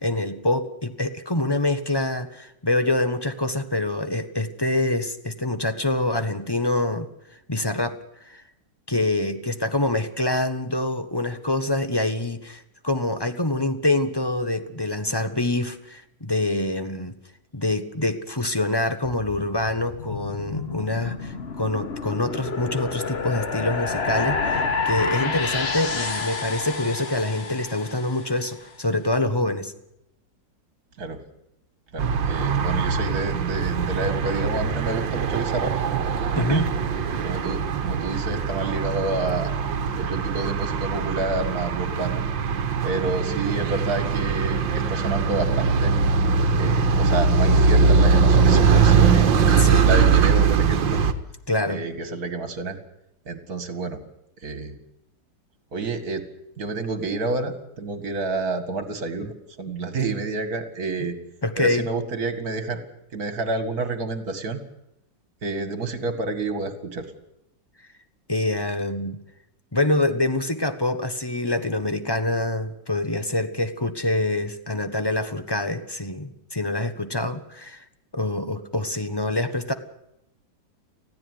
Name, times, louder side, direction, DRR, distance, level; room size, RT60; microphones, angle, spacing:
voice 1, 0.0-7.1 7.5-8.0 8.3-8.4 8.9-17.2 17.5-29.7 36.3-36.8 49.6-49.9 51.5-51.8 61.4-61.9 68.3-69.2 69.7-77.8 78.1-79.7, left 2 dB, 15° left, 9 dB, 1.1 m, -25 dB
Flo x Fx tetra i, 19.0-28.4, left 4 dB, 35° left, 1.3 m, -29 dB
voice 2, 31.9-35.8 36.4-36.7 37.2-39.5 40.0-42.2 42.8-45.9 46.6-51.0 51.7-52.8 53.3-54.0 54.4-54.8 55.7-56.2 56.6-61.2 61.6-62.8 63.1-64.6 65.4-67.1, right 3 dB, 50° right, 9 dB, 2.6 m, -29 dB
Ambience - City - Evening - Traffic, 32.0-51.1, right 5 dB, 80° right, 2.0 m, -21 dB
19.0 x 15.5 x 9.5 m, 0.81 s
omnidirectional pair, 2.0 m